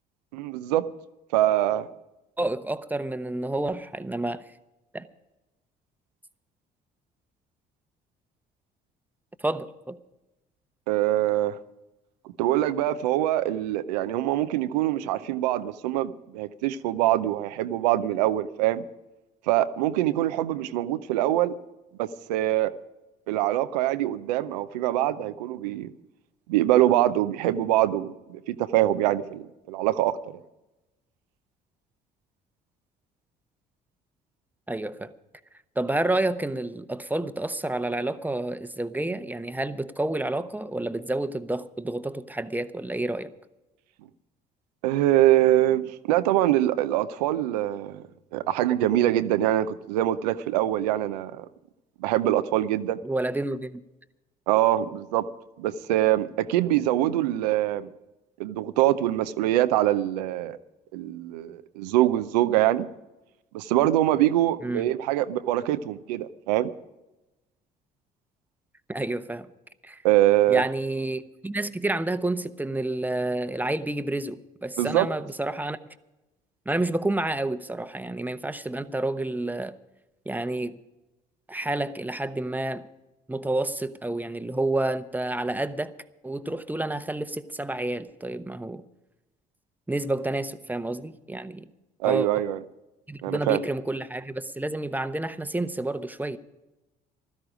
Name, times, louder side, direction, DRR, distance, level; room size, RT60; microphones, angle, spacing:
voice 1, 0.3-0.9 1.3-1.9 10.9-11.6 12.4-18.8 19.5-21.5 22.0-22.7 23.3-25.9 26.5-30.2 44.8-48.0 48.3-51.4 52.0-53.0 54.5-55.3 55.6-57.9 58.4-60.6 60.9-62.9 63.5-66.7 70.0-70.6 74.8-75.1 92.0-92.6 93.2-93.6, right 14 dB, 85° right, 12 dB, 0.7 m, -24 dB
voice 2, 2.4-4.5 4.9-5.0 9.4-10.0 34.7-35.1 35.8-43.3 53.0-53.8 64.6-64.9 68.9-69.5 69.8-70.0 70.5-75.8 76.7-79.7 80.3-80.8 81.5-82.9 83.3-85.9 86.2-88.8 89.9-91.7 92.0-92.4 93.1-96.4, right 2 dB, 10° right, 11 dB, 0.9 m, -29 dB
15.5 x 13.0 x 5.1 m, 0.99 s
hypercardioid pair, 60°, 21 cm